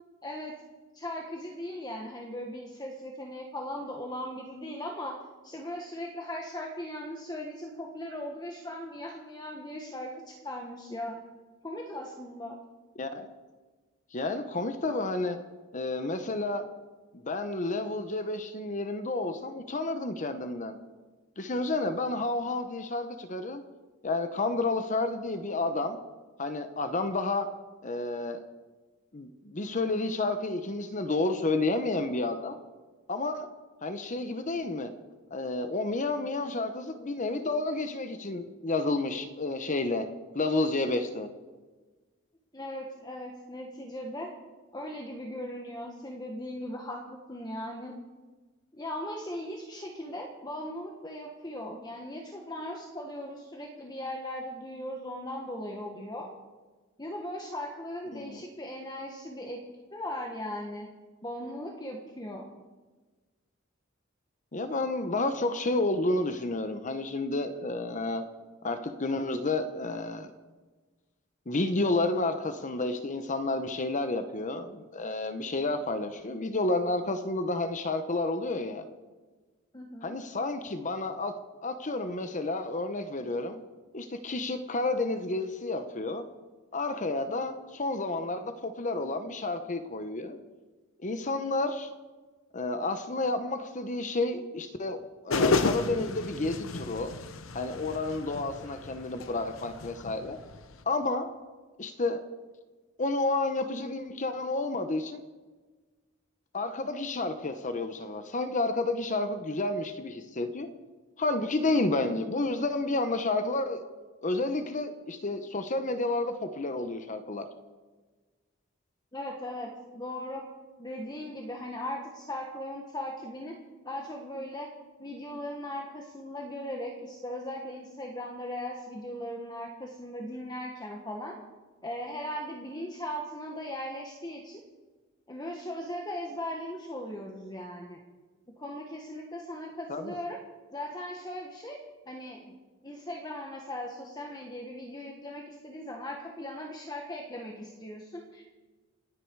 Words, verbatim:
Evet, şarkıcı değil yani hani böyle bir ses yeteneği falan da olan biri değil ama işte böyle sürekli her şarkıyı yanlış söylediği için popüler oldu ve şu an Miyav Miyav diye şarkı çıkarmış ya. Komik aslında. Yani, yani komik tabii hani e, mesela ben Level C beşin yerinde olsam utanırdım kendimden. Düşünsene ben Hav Hav diye şarkı çıkarıyorum. Yani Kandıralı Ferdi diye bir adam. Hani adam daha e, bir söylediği şarkıyı ikincisinde doğru söyleyemeyen bir adam. Ama hani şey gibi değil mi? Ee, o Miyav Miyav şarkısı bir nevi dalga geçmek için yazılmış e, şeyle. Level C beşte. Evet, evet, neticede öyle gibi görünüyor. Senin dediğin gibi haklısın yani. Ya ama işte ilginç bir şekilde bağımlılık da yapıyor. Yani ya çok maruz kalıyoruz, sürekli bir yerlerde duyuyoruz, ondan dolayı oluyor. Ya da böyle şarkıların Hmm. değişik bir enerjisi, bir etkisi var yani. Bağımlılık yapıyor. Ya ben daha çok şey olduğunu düşünüyorum. Hani şimdi e, artık günümüzde e, videoların arkasında işte insanlar bir şeyler yapıyor, e, bir şeyler paylaşıyor. Videoların arkasında da hani şarkılar oluyor ya. Hı hı. Hani sanki bana at- atıyorum mesela örnek veriyorum. İşte kişi Karadeniz gezisi yapıyor. Arkaya da son zamanlarda popüler olan bir şarkıyı koyuyor. İnsanlar e, aslında yapmak istediği şey işte e, Karadeniz'de bir gezi turu. Hani oranın doğasına kendini bırakmak vesaire. Ama işte onu o an yapacak imkanı olmadığı için arkadaki şarkıya sarıyor bu sefer. Sanki arkadaki şarkı güzelmiş gibi hissediyor. Halbuki değil bence. Bu yüzden bir anda şarkılar özellikle işte sosyal medyalarda popüler oluyor şarkılar. Evet, evet, doğru. Dediğin gibi hani artık şarkıların takibini daha çok böyle videoların arkasında görerek işte özellikle Instagram'da Reels videolarının arkasında dinlerken falan e, herhalde bilinçaltına da yerleştiği için e, böyle sözleri de ezberlemiş oluyoruz yani. Bu konuda kesinlikle sana Tabii. katılıyorum. Zaten şöyle bir şey, hani Instagram'a mesela sosyal medyaya bir video yüklemek istediğin zaman arka plana bir şarkı eklemek istiyorsun.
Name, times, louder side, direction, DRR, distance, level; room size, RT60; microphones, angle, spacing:
voice 1, 0.2-0.6 0.9-5.2 5.4-11.2 11.6-12.6 42.5-44.3 44.7-47.9 48.7-56.3 57.0-59.6 59.9-60.9 61.2-62.5 79.7-80.2 119.1-120.5 120.8-123.6 123.8-124.7 125.0-131.3 131.8-134.6 135.3-138.0 138.6-140.4 140.7-141.8 142.1-142.5 142.8-148.4, left 1 dB, 20° left, 0 dB, 1.5 m, -38 dB
voice 2, 13.0-13.3 14.1-15.4 15.7-16.7 17.1-20.8 21.4-23.6 24.0-26.0 26.4-27.5 27.8-28.4 29.1-32.6 33.1-33.5 33.8-34.9 35.3-40.1 40.3-41.3 58.1-58.4 64.5-68.2 68.6-70.3 71.5-78.9 80.0-81.3 81.6-83.6 83.9-86.2 86.7-90.4 91.0-91.9 92.5-95.0 95.2-97.1 97.5-100.4 100.9-101.3 101.8-102.2 103.0-105.2 106.5-110.7 111.2-113.8 114.2-117.5 139.9-140.2, left 2 dB, 40° left, 9 dB, 1.0 m, -30 dB
sound 1, 95.3-100.8, left 3 dB, 85° left, 0.9 m, -31 dB
28.5 x 9.9 x 4.8 m, 1.3 s
head